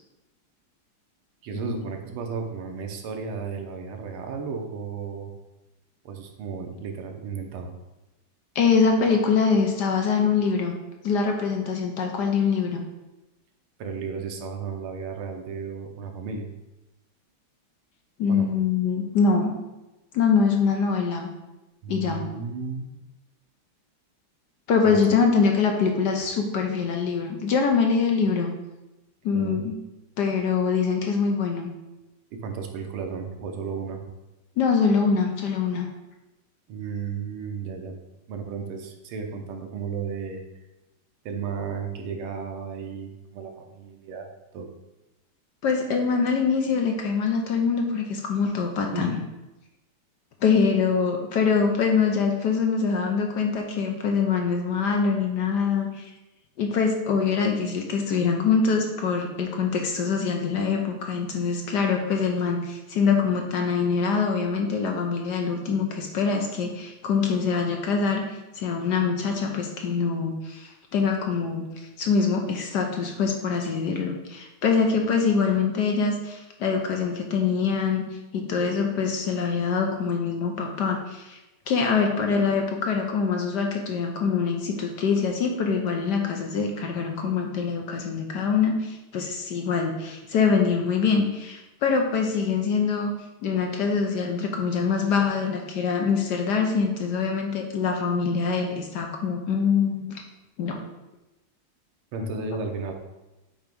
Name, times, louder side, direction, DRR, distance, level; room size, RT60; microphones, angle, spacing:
voice 1, 1.4-5.3 6.1-7.7 13.8-16.5 18.3-18.5 21.8-23.0 24.8-25.0 29.3-29.7 32.4-34.1 36.7-38.0 38.3-40.4 41.3-44.7 48.9-49.1 102.1-102.9, right 6 dB, 85° right, 4 dB, 1.8 m, -34 dB
voice 2, 8.5-10.8 11.0-12.8 18.2-19.5 20.1-21.3 21.9-22.3 24.7-28.5 29.2-29.7 30.2-31.7 34.6-35.9 45.6-49.2 50.4-56.1 56.6-71.7 72.0-78.0 78.3-81.4 81.7-93.1 93.4-100.2 100.6-100.8 102.2-102.6, left 5 dB, 65° left, 2 dB, 1.2 m, -24 dB
8.0 x 3.0 x 5.2 m, 1.0 s
omnidirectional pair, 2.3 m